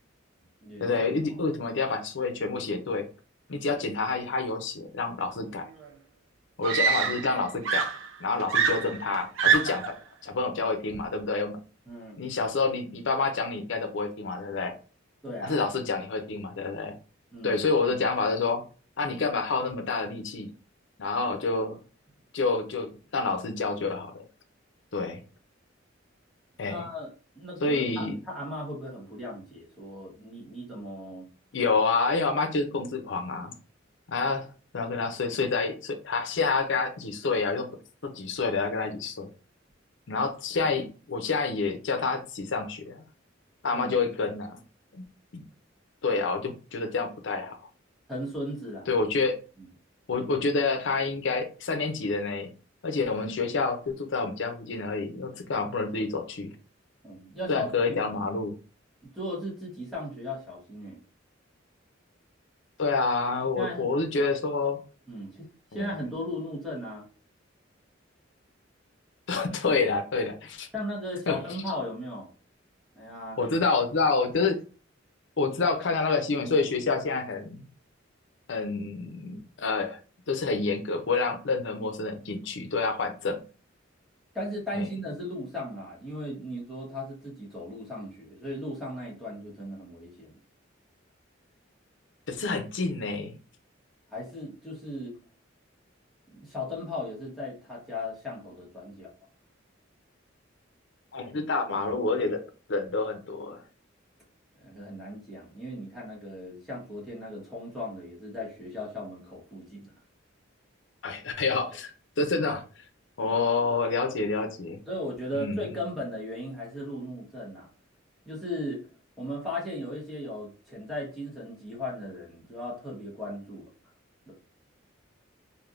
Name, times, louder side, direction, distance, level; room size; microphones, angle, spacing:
voice 1, 0.8-3.1 3.5-5.7 6.6-7.9 8.2-9.9 10.2-11.6 12.2-14.8 15.4-17.0 17.4-18.6 19.0-20.5 21.0-21.8 22.3-24.2 24.9-25.2 26.6-26.8 27.6-28.2 31.5-33.5 34.1-34.5 34.7-37.7 38.0-39.3 40.1-43.0 43.6-44.6 44.9-45.0 45.3-45.4 46.0-47.6 48.9-49.4 50.1-52.5 52.8-56.5 57.5-58.5 62.8-64.8 65.7-65.9 69.3-70.7 71.3-71.4 73.4-74.6 75.4-77.7 78.5-80.0 80.3-83.4 84.7-84.9 92.3-93.4 101.1-103.6 111.0-111.9 112.2-112.6 113.2-114.8 115.3-115.6, left 4 dB, 70° left, 0.6 m, -28 dB
Screaming, 5.8-5.9 6.6-7.4 7.7-10.0 10.9-11.2, right 6 dB, 75° right, 0.4 m, -25 dB
voice 2, 11.9-12.2 15.2-15.6 17.3-18.0 26.6-27.1 27.3-31.3 40.6-40.7 43.7-44.0 48.1-48.9 49.6-49.7 57.0-57.9 59.1-61.0 63.6-63.8 65.1-65.5 65.7-67.1 70.7-72.3 72.9-73.4 84.3-90.4 94.1-95.2 96.3-99.1 104.6-109.9 114.9-117.7 118.2-118.9 119.2-123.7 124.3-124.4, left 1 dB, ahead, 1.3 m, -37 dB
3.4 x 2.6 x 2.5 m
head